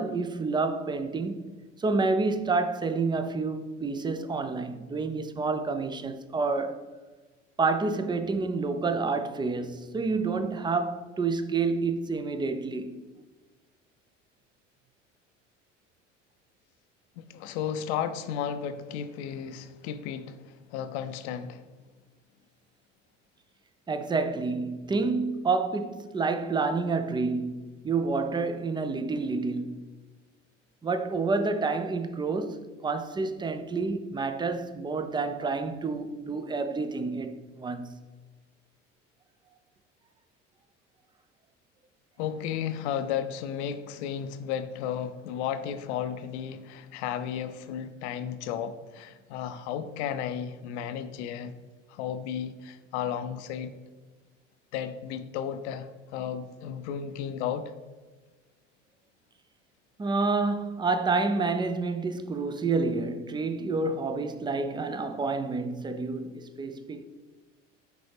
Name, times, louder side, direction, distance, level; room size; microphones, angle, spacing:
voice 1, 0.0-1.5 1.8-6.8 7.6-13.0 23.9-29.9 30.8-38.0 60.0-67.0, right 3 dB, 15° right, 0.4 m, -29 dB
voice 2, 17.2-21.6 42.2-51.5 51.9-53.7 54.7-57.7, left 8 dB, 60° left, 0.6 m, -34 dB
9.5 x 3.8 x 3.4 m
figure-of-eight pair, 65°, 37 cm